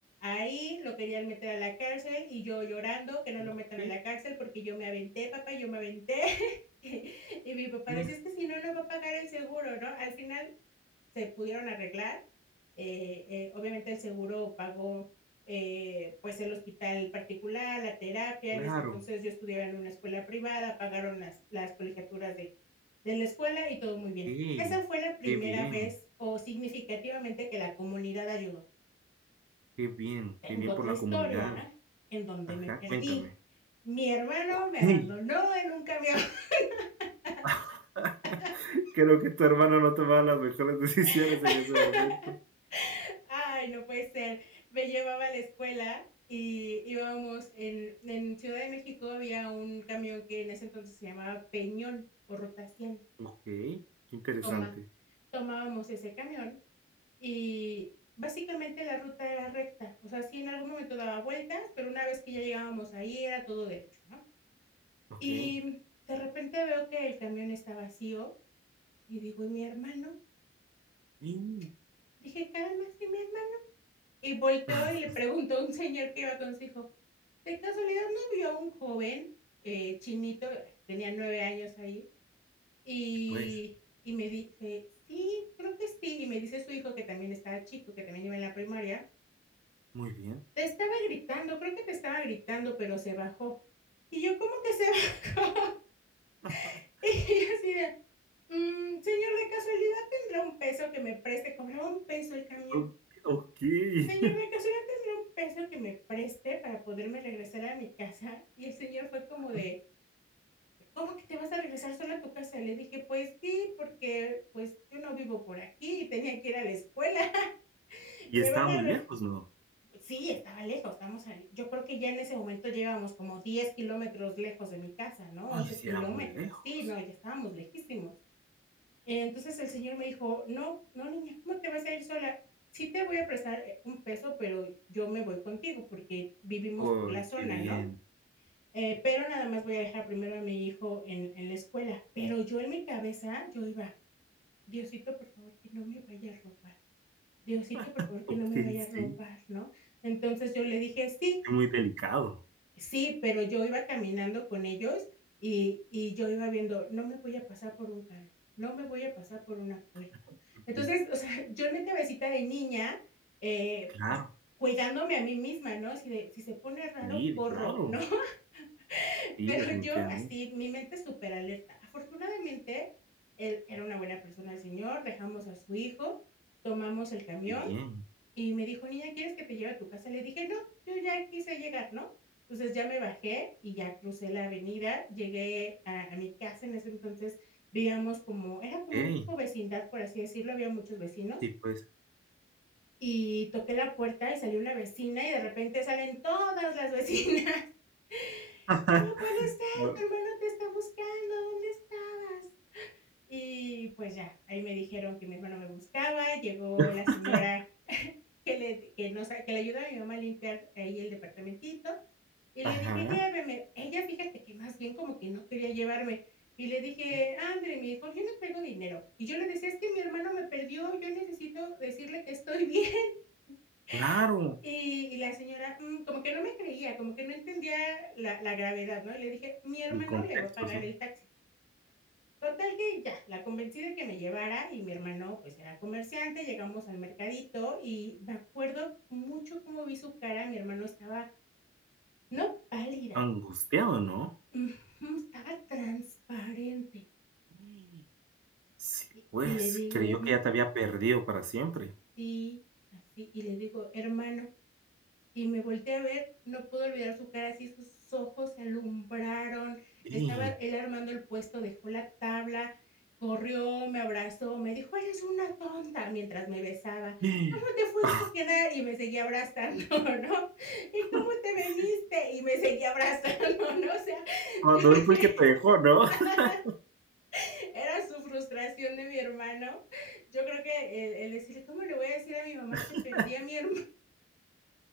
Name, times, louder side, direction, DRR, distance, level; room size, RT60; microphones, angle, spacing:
voice 1, 0.2-6.6 6.8-10.5 11.1-12.2 12.8-15.0 15.5-22.5 23.0-24.3 24.6-25.9 26.2-28.6 30.4-31.7 32.1-33.2 33.8-36.9 37.2-37.3 38.4-38.5 41.0-42.3 42.7-46.0 46.3-52.0 52.3-53.0 54.4-54.7 55.3-56.6 57.2-57.8 58.2-63.8 64.1-64.2 65.2-65.8 66.1-68.3 69.1-70.1 72.2-73.6 74.2-76.8 77.4-79.2 79.6-80.6 80.9-82.0 82.8-83.7 84.0-84.8 85.1-87.8 88.1-89.0 90.6-93.5 94.1-95.7 96.5-97.9 98.5-102.8 104.1-109.7 111.0-117.5 117.9-119.0 120.0-128.1 129.1-132.4 132.7-137.8 138.7-143.9 144.7-146.4 146.6-146.7 147.5-147.8 148.1-149.7 150.0-151.4 152.8-155.0 155.4-158.3 158.6-160.1 160.7-163.0 163.4-164.2 164.6-171.6 171.9-172.8 173.4-176.1 176.6-177.7 178.4-179.7 180.0-182.1 182.5-187.3 187.7-191.4 193.0-197.6 198.1-198.7 199.0-202.4 202.7-202.9 203.3-207.6 207.9-208.1 208.5-211.9 212.5-216.2 216.6-223.1 223.9-224.2 224.6-231.1 232.4-239.4 239.7-241.3 242.3-243.2 244.5-247.0 249.4-250.4 252.2-252.6 253.2-254.5 255.3-257.8 258.1-259.8 260.1-262.7 263.2-267.1 267.5-268.1 268.3-275.3 276.2-276.6 277.3-283.8, equal, 40° left, -1 dB, 1.3 m, -35 dB
voice 2, 18.5-19.0 24.3-24.8 25.3-25.9 29.8-31.6 32.5-33.3 34.5-35.1 37.4-42.1 53.2-53.8 54.1-54.7 65.3-65.5 71.2-71.7 74.7-74.9 83.3-83.5 89.9-90.4 96.4-96.8 102.7-102.9 103.2-104.3 109.5-109.6 118.3-119.4 125.5-126.6 136.8-138.0 147.7-149.2 151.4-152.4 160.3-160.4 160.8-160.9 164.0-164.3 167.0-167.9 169.4-170.3 177.5-178.0 188.9-189.2 191.4-191.8 198.7-199.5 199.8-199.9 206.8-207.4 212.6-213.2 223.9-224.6 229.9-230.8 243.1-244.3 247.6-248.0 248.8-249.0 249.3-251.9 260.0-260.5 267.2-267.6 268.0-268.3 271.1-271.2 271.8-271.9 274.6-276.5 282.7-283.3, right 5 dB, 85° right, 6 dB, 0.3 m, -29 dB
4.6 x 2.0 x 2.4 m, 0.33 s
head